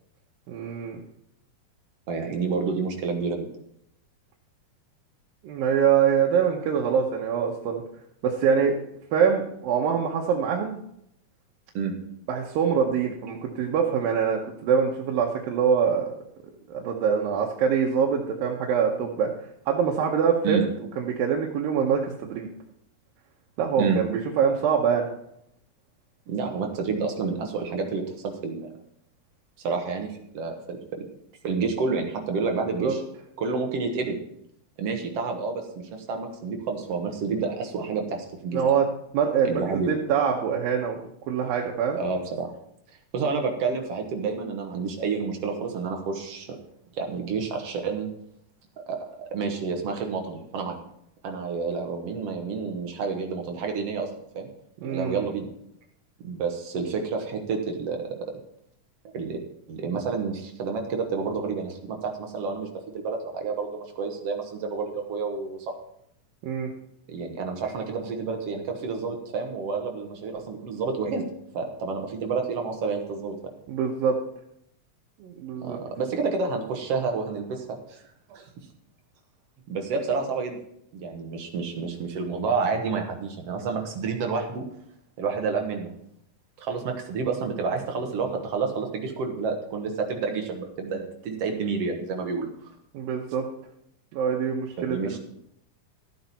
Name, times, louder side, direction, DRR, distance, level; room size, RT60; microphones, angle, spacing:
voice 1, 0.5-1.0 5.4-7.8 8.2-8.8 9.1-10.8 12.3-16.1 16.7-20.6 21.0-22.5 23.6-25.1 32.8-32.9 38.5-38.9 39.1-41.0 41.3-42.0 54.8-55.3 66.4-66.7 73.7-74.2 75.2-75.8 92.9-93.4 94.1-95.2, right 7 dB, 85° right, -1 dB, 2.7 m, -24 dB
voice 2, 2.1-3.5 11.7-11.9 20.4-20.6 23.8-24.0 26.3-28.7 29.6-31.0 31.4-33.0 33.4-34.2 34.8-35.7 35.9-38.6 39.4-39.9 41.9-42.5 43.1-46.6 47.0-48.1 48.9-50.8 51.2-54.1 54.3-54.5 54.8-55.5 56.2-58.2 59.1-59.4 59.7-65.7 67.1-71.2 71.5-73.4 75.6-78.0 78.3-78.5 79.7-80.6 80.9-84.6 85.2-85.9 86.6-92.5 94.8-95.2, right 4 dB, 55° right, 3 dB, 1.9 m, -29 dB
13.0 x 8.7 x 4.1 m, 0.74 s
omnidirectional pair, 4.1 m